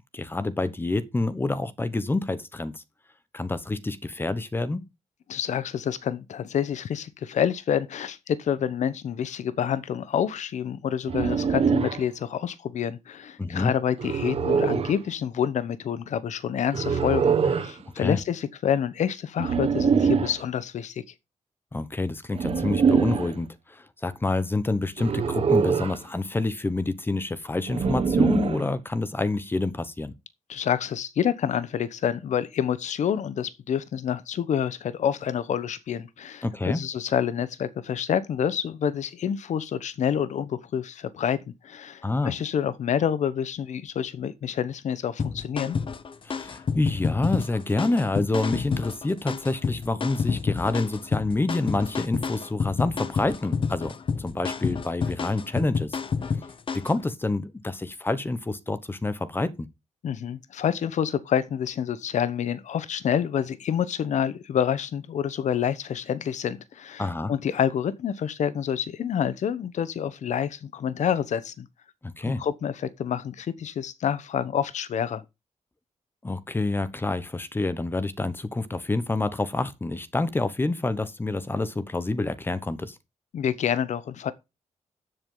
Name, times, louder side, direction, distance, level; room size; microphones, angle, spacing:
voice 1, 0.1-2.8 3.3-4.9 13.4-13.7 18.0-18.2 21.7-30.1 36.4-36.8 42.0-42.3 46.2-56.0 56.7-59.7 67.0-67.3 72.0-72.4 76.2-83.0, left 2 dB, 15° left, 1.0 m, -27 dB
voice 2, 5.3-21.0 30.5-41.4 41.6-45.8 60.0-71.7 72.3-75.2 83.3-84.3, left 8 dB, 75° left, 1.0 m, -28 dB
sound 1, 11.1-12.0 14.0-15.0 16.7-17.7 19.4-20.4 22.3-23.3 25.0-26.0 27.7-28.7, right 6 dB, 55° right, 1.7 m, -23 dB
sound 2, 45.2-57.0, left 5 dB, 45° left, 1.1 m, -29 dB
12.5 x 7.9 x 3.9 m
wide cardioid pair, 145°, 12 cm